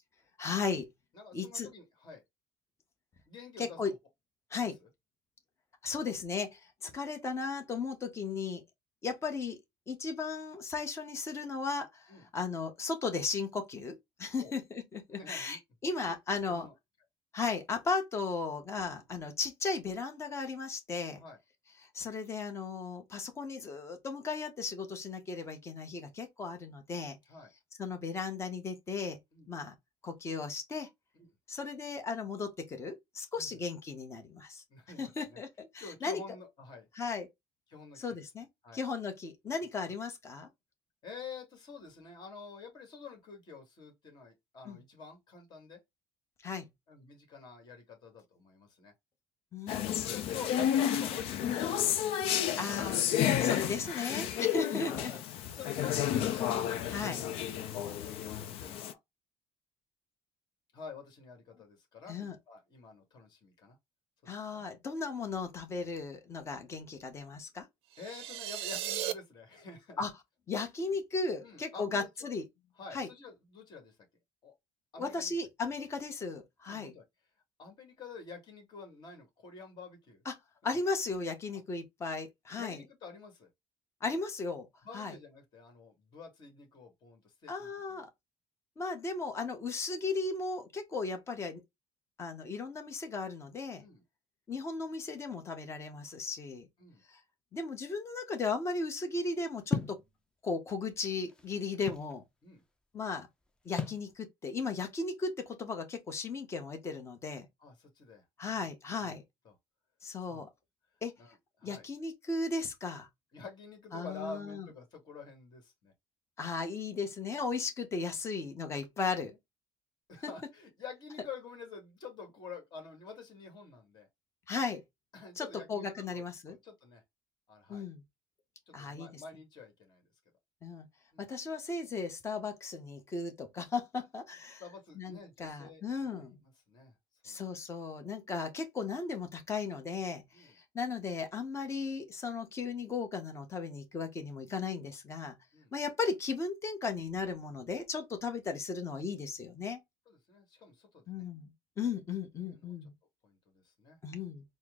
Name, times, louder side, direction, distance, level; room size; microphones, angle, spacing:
voice 1, 0.4-0.9 1.3-1.7 3.6-3.9 4.5-4.8 5.8-8.6 9.0-9.6 9.9-12.0 12.3-16.7 17.3-21.2 21.9-27.2 27.8-29.2 29.5-29.7 30.0-30.9 31.5-34.6 35.0-36.2 36.9-37.3 38.0-38.5 38.7-40.5 44.7-44.8 46.4-46.7 49.5-50.1 52.6-53.0 53.4-55.1 56.9-57.2 62.1-62.4 64.3-67.6 70.0-70.1 70.5-72.4 72.9-73.1 75.0-76.9 80.2-80.3 80.6-82.8 84.0-84.7 84.9-85.1 87.5-88.1 88.8-91.6 92.2-93.8 94.5-96.7 97.1-97.2 97.5-100.0 100.4-102.2 102.9-103.3 103.6-107.4 108.4-109.2 110.0-110.5 111.0-111.1 111.6-113.1 113.9-114.7 116.4-119.4 124.5-124.8 125.4-126.6 127.7-128.0 128.7-129.2 130.6-130.9 131.2-134.6 135.0-136.4 137.2-145.4 145.7-149.8 151.1-152.9 154.0-154.4, left 4 dB, 25° left, 1.0 m, -36 dB
voice 2, 1.1-2.2 3.3-3.8 4.6-4.9 12.1-12.3 14.4-14.5 15.1-15.6 16.5-16.7 18.9-19.0 21.2-21.4 27.3-27.5 29.3-29.5 31.1-31.3 33.4-33.6 34.7-35.4 35.8-36.9 37.7-38.2 38.6-38.8 39.9-40.0 41.0-45.8 46.9-48.9 50.0-52.0 54.3-54.4 54.9-56.5 57.3-59.0 60.7-63.8 64.2-64.6 68.0-70.0 71.4-72.1 72.8-74.0 74.4-74.5 74.9-75.3 76.7-77.0 77.6-80.2 82.6-83.5 84.8-88.0 93.7-94.0 96.8-97.0 102.4-102.6 107.6-108.2 108.6-108.7 109.0-109.1 109.5-109.6 110.3-110.5 111.2-111.9 113.3-115.9 120.1-124.1 125.1-127.0 127.5-127.9 128.7-130.0 131.1-131.3 134.6-136.9 137.2-137.4 140.3-140.6 145.5-145.7 150.1-151.3 152.4-152.7 153.2-154.0, left 5 dB, 40° left, 1.8 m, -48 dB
sound 1, 49.7-58.9, left 10 dB, 65° left, 0.5 m, -31 dB
sound 2, 67.9-69.1, right 12 dB, 65° right, 0.6 m, -36 dB
sound 3, 99.7-100.1 100.9-102.1 103.8-104.1, left 4 dB, 10° left, 0.6 m, -34 dB
4.3 x 2.1 x 3.6 m
cardioid pair, 150°, 11 cm